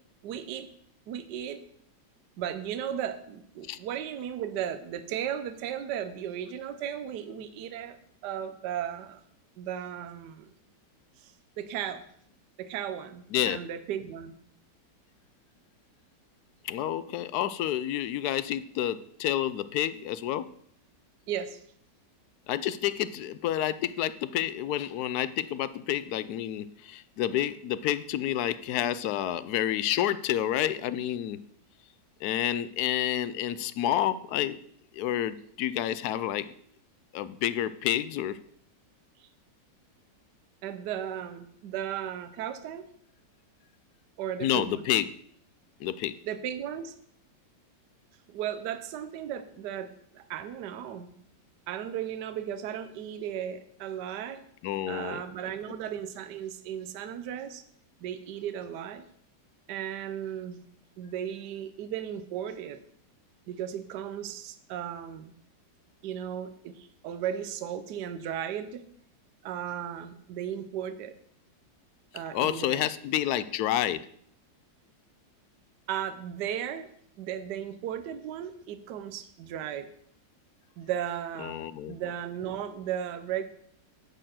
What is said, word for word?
We eat, we eat, but you know the what do you mean with the the tail? The tail, the the original tail. We we eat it of the the um, the cow, the cow one Yeah. and the pig one. Oh, okay. Also, you you guys eat the tail of the pig as well? Yes. I just think it's, but I think like the pig. When when I think about the pig, like I mean, the big the pig to me like has a very short tail, right? I mean, and and and small. Like, or do you guys have like a bigger pigs or? At the the cow stand or the No, pig the one? pig, the pig. The pig ones. Well, that's something that that I don't know. I don't really know because I don't eat it a lot. Uh, Oh, but I know that in San in, in San Andres they eat it a lot, and they even import it because it comes, um, you know, it already salty and dried. Uh, they import it uh, oh, so it in has to be like dried. uh, there. The, the imported one it comes dried. The Oh, the no the reg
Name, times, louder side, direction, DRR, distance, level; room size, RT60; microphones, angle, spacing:
voice 1, 0.2-0.7 1.1-1.6 2.4-9.2 9.6-10.5 11.2-12.0 12.6-14.3 21.3-21.6 40.6-42.9 44.2-44.9 46.3-46.9 48.3-51.1 51.7-54.4 54.9-57.6 58.0-59.0 59.7-60.6 61.0-62.8 63.5-65.3 66.0-68.8 69.4-71.2 72.1-72.9 75.9-76.9 77.2-79.9 80.8-83.4, right 9 dB, 70° right, 10 dB, 1.3 m, -35 dB
voice 2, 16.6-20.5 22.5-31.4 32.2-34.6 34.9-36.5 37.1-38.4 44.4-45.1 45.8-46.2 54.6-55.2 72.3-74.0 81.4-82.0, left 12 dB, 70° left, 15 dB, 1.0 m, -29 dB
9.8 x 4.4 x 7.6 m, 0.65 s
omnidirectional pair, 1.9 m